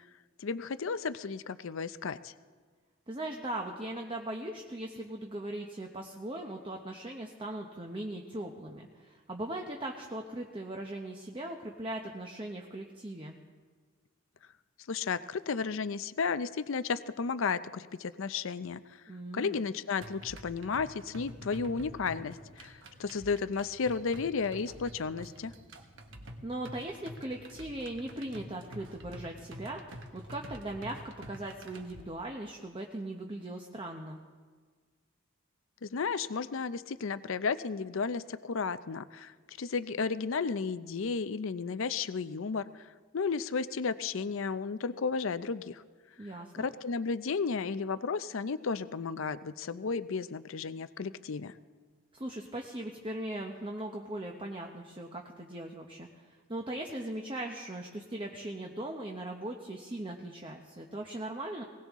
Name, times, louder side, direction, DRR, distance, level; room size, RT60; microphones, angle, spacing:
voice 1, 0.4-2.3 14.9-19.0 19.3-25.5 35.8-45.8 46.3-51.5, left 5 dB, 65° left, 14 dB, 0.5 m, -33 dB
voice 2, 3.1-13.4 19.1-19.6 26.4-34.2 46.2-46.7 52.1-61.6, right 1 dB, 25° right, 2 dB, 0.8 m, -39 dB
sound 1, 20.0-32.0, right 1 dB, 60° right, 1.2 m, -48 dB
20.0 x 18.0 x 3.6 m, 1.5 s
head